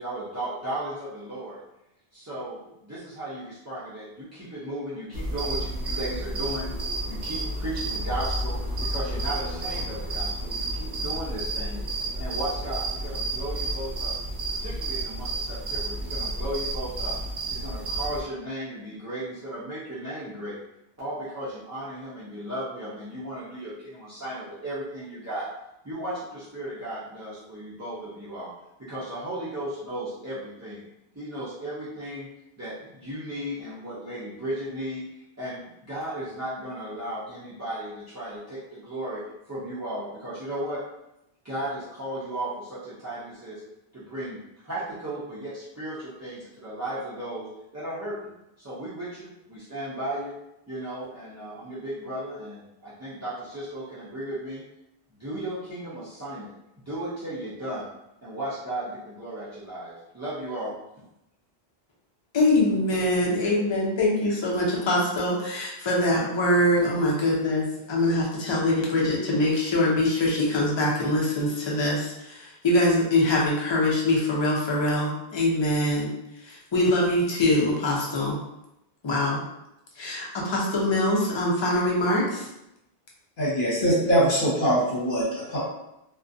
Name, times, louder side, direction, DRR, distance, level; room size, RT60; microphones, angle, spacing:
voice 1, 0.0-1.6 2.1-6.7 7.1-11.8 12.2-14.1 14.6-17.2 17.5-20.6 21.0-25.5 25.8-28.5 28.8-30.8 31.1-32.3 32.6-35.0 35.4-39.2 39.5-40.8 41.4-43.6 43.9-44.4 44.6-47.5 47.7-48.3 48.6-50.3 50.7-54.6 55.2-57.9 58.2-60.7, right 1 dB, 25° right, -11 dB, 0.4 m, -35 dB
sound 1, 5.1-18.2, right 2 dB, 55° right, 0.7 m, -31 dB
voice 2, 62.3-76.1 76.5-78.4 79.0-79.4 80.0-82.5, left 1 dB, 35° left, -4 dB, 0.5 m, -23 dB
voice 3, 83.4-85.6, equal, 60° left, -6 dB, 1.1 m, -23 dB
2.4 x 2.1 x 2.5 m, 0.87 s
omnidirectional pair, 1.0 m